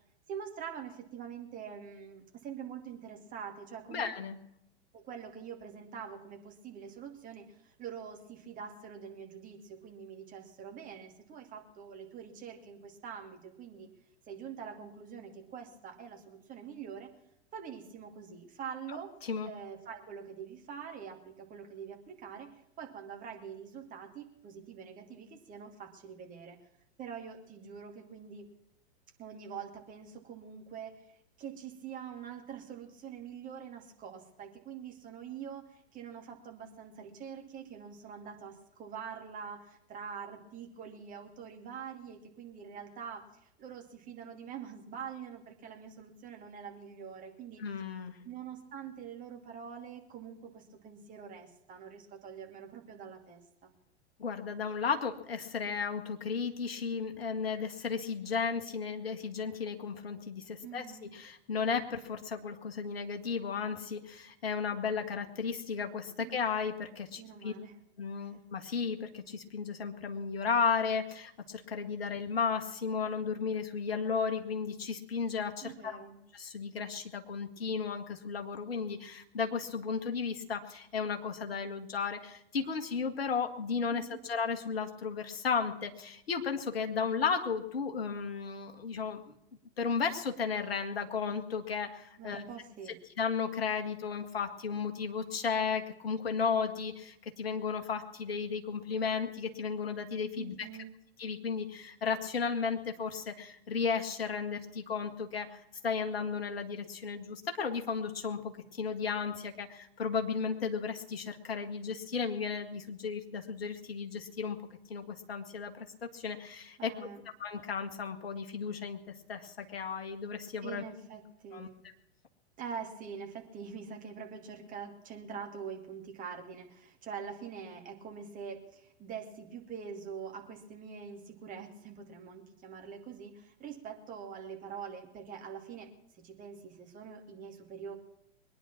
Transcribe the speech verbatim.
Si mostravano effettivamente, mhmm, sempre molto interessate, cioè comunque Bene. quello che io presentavo come possibile soluzione, loro si fidassero del mio giudizio, quindi mi dicessero: "Bene, se tu hai fatto le tue ricerche in quest'ambito e quindi sei giunta alla conclusione che questa è la soluzione migliore, va benissimo così, fallo, Ottimo. ehm, fai quello che devi fare e applica quello che devi applicare, poi quando avrai dei risultati, positivi o negativi che siano, facceli vedere". Però io ti giuro che quindi ogni volta penso comunque che ci sia un'altra soluzione migliore nascosta e che quindi sono io che non ho fatto abbastanza ricerche, che non sono andato a scovarla tra articoli e autori vari e che quindi in realtà loro si fidano di me ma sbagliano perché la mia soluzione non è la migliore. Quindi Mh. nonostante le loro parole, comunque questo pensiero resta, non riesco a togliermelo proprio dalla testa. Guarda, da un lato essere autocritici, ehm, ed essere esigenzi ne esigenti nei confronti di se stessi Mh-mh. non è per forza qualcosa di negativo, anzi è una bella caratteristica questa che hai perché ci Meno spinge male. mhmm, ma sì, perché ci spinge sempre a migliorare, a cercare di dare il massimo, a non dormire sugli allori, quindi ci spinge a È cercare un vero. processo di crescita continuo anche sul lavoro. Quindi da questo punto di vista è una cosa da elogiare. Ti consiglio però di non Mh-mh. esagerare sull'altro versante. Io penso che da un lato tu, uhm, diciamo, per un verso te ne renda conto che, ehm, Un po' se se sì. ti danno credito infatti un motivo c'è, che comunque noti che ti vengono fatti dei dei complimenti, che ti vengono dati dei feedback Mh-mh. positivi, quindi razionalmente forse riesci a renderti conto che stai andando nella direzione giusta, però di fondo c'è un pochettino di ansia che probabilmente dovresti cercare di gestire. Mi viene di suggerir da suggerirti di gestire un pochettino quest'ansia da prestazione e questa Okay. mancanza un po' di fiducia in te stessa che hai. Dovresti In lavorare su questo effetti fronte. eh sì, in effetti mi sa che hai proprio cerca centrato i punti cardine. Cioè alla fine è come se dessi più peso a queste mie insicurezze, potremmo anche chiamarle così, rispetto alle parole, perché alla fine se ci pensi, se sono i miei superiori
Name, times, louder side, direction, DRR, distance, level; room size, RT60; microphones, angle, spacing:
voice 1, 0.3-4.1 4.9-13.9 14.3-17.1 17.5-19.1 19.4-22.5 22.8-26.6 27.0-28.4 29.2-47.6 48.2-53.7 60.6-61.1 66.2-66.4 67.2-67.7 68.2-68.3 75.6-76.2 83.9-84.2 92.2-93.0 100.3-100.9 116.8-117.2 120.6-121.8 122.6-135.9 136.2-138.0, right 7 dB, 25° right, 4 dB, 2.6 m, -45 dB
voice 2, 3.9-4.4 19.2-19.5 47.6-48.2 54.2-60.9 61.1-67.5 68.0-76.0 76.3-89.3 89.8-92.4 93.2-100.7 101.2-114.6 114.9-116.9 117.4-119.0 119.3-120.8 121.5-121.7, left 5 dB, 65° left, 5 dB, 1.9 m, -34 dB
22.0 x 10.0 x 6.0 m, 0.80 s
figure-of-eight pair, 100°, 32 cm